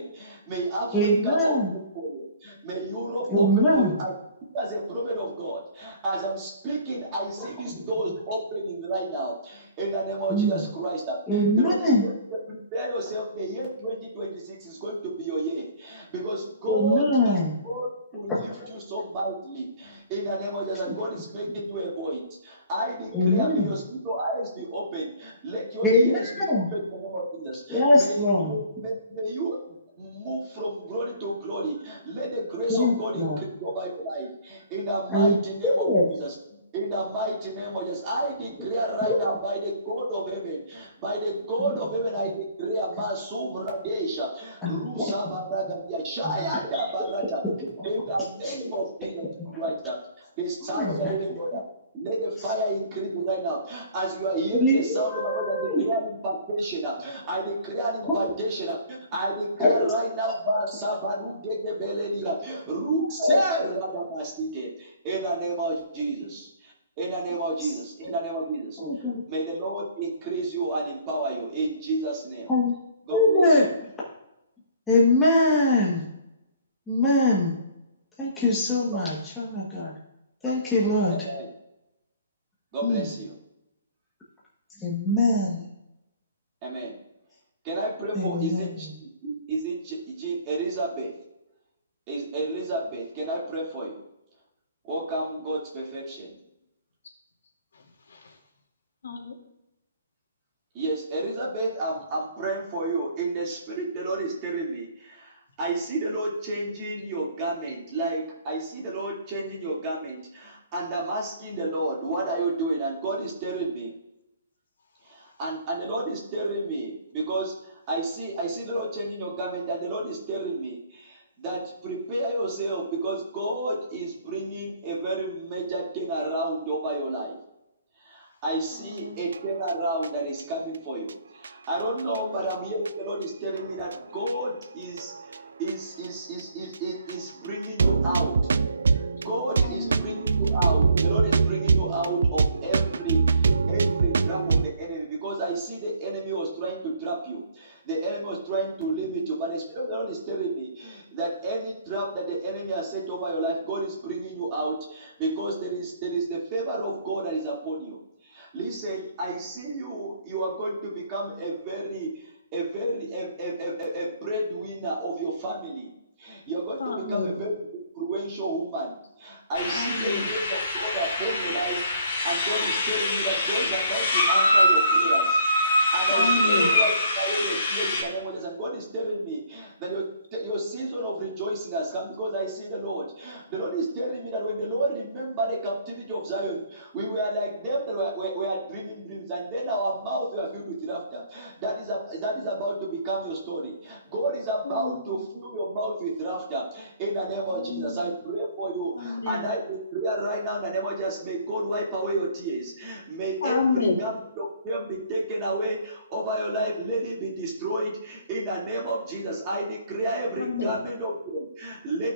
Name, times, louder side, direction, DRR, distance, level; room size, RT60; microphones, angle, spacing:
voice 1, 0.0-4.1 4.5-17.4 17.6-17.9 18.1-35.9 36.2-49.9 50.4-51.6 51.9-68.8 69.3-72.5 73.1-73.7 78.9-79.1 81.2-81.5 82.7-83.3 86.6-87.0 87.6-91.1 92.1-94.0 94.9-96.3 100.7-113.9 115.0-127.4 128.0-138.4 138.9-162.1 162.5-165.9 166.2-203.6 204.0-212.1, right 1 dB, 20° right, -4 dB, 2.4 m, -31 dB
voice 2, 0.9-1.7 3.3-4.0 7.4-7.9 10.3-10.6 11.3-12.0 16.7-17.5 18.6-18.7 20.8-20.9 23.1-23.7 25.8-26.7 27.7-28.5 32.7-33.4 35.1-35.4 35.6-36.1 39.0-39.2 41.6-41.8 44.6-45.1 46.7-46.8 47.2-47.9 48.4-48.5 50.6-51.1 54.5-55.8 58.0-58.2 59.6-59.9 63.2-63.4 67.6-67.7 68.1-68.2 68.8-69.2 72.5-72.7 73.1-73.7 74.9-76.0 76.9-77.5 78.2-79.9 80.4-81.2 82.8-83.1 84.8-85.6 88.1-88.9, left 1 dB, 5° left, -8 dB, 1.2 m, -23 dB
voice 3, 97.7-98.4 99.0-99.4 128.7-129.1 132.1-132.4 139.6-140.1 148.9-149.2 166.8-167.3 169.7-170.3 176.1-176.7 194.6-195.2 197.5-198.0 198.9-199.5 203.4-204.0 210.3-210.7, left 4 dB, 75° left, 0 dB, 2.6 m, -30 dB
sound 1, 129.3-130.1 130.4-130.5 131.1-131.2 131.4-131.5 132.0-132.9 133.6-133.9 134.2-134.3 135.0-135.4 135.7-135.8 136.0-136.1 136.7-136.8 137.1-137.2 137.6-144.7, right 5 dB, 75° right, 0.4 m, -23 dB
sound 2, 169.6-178.0, left 1 dB, 35° left, 3.4 m, -24 dB
15.0 x 6.1 x 2.5 m, 0.87 s
hypercardioid pair, 170°, 0 cm